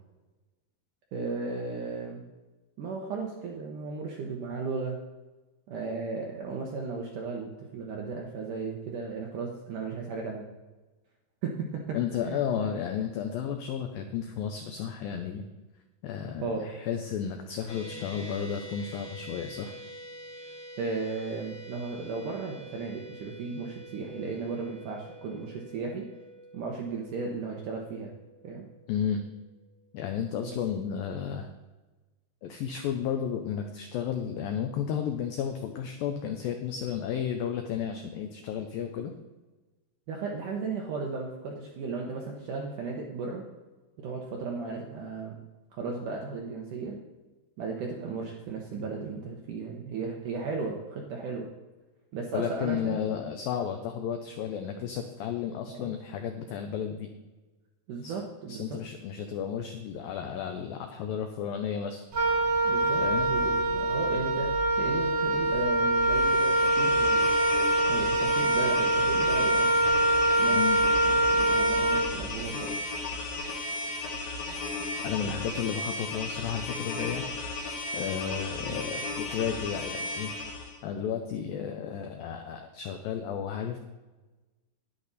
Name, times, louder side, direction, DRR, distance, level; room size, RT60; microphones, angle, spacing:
voice 1, 1.1-2.2 2.8-5.0 5.7-10.5 11.4-11.8 12.3-12.7 16.4-16.6 20.8-26.1 26.5-28.1 28.4-28.7 30.5-30.6 40.1-43.4 44.0-45.4 45.7-47.0 47.6-51.5 52.1-53.0 55.7-55.9 57.9-58.8 62.6-64.5 64.8-67.3 67.9-69.7 70.4-70.6 71.0-72.7 75.2-75.3 78.7-78.8, right 4 dB, 70° right, -1 dB, 1.9 m, -35 dB
voice 2, 11.9-15.5 16.0-19.7 28.9-29.2 29.9-31.5 32.4-39.1 52.3-57.1 58.0-58.2 58.5-62.0 63.0-63.3 70.5-70.8 74.9-77.2 77.9-80.3 80.8-83.8, left 8 dB, 85° left, 6 dB, 2.0 m, -33 dB
sound 1, 17.7-30.0, equal, 35° left, 4.3 m, -47 dB
Wind instrument woodwind instrument, 62.1-72.6, right 1 dB, 55° right, 1.2 m, -24 dB
sound 2, 66.0-80.8, left 2 dB, 55° left, 2.3 m, -35 dB
11.0 x 10.5 x 4.1 m, 1.2 s
omnidirectional pair, 5.1 m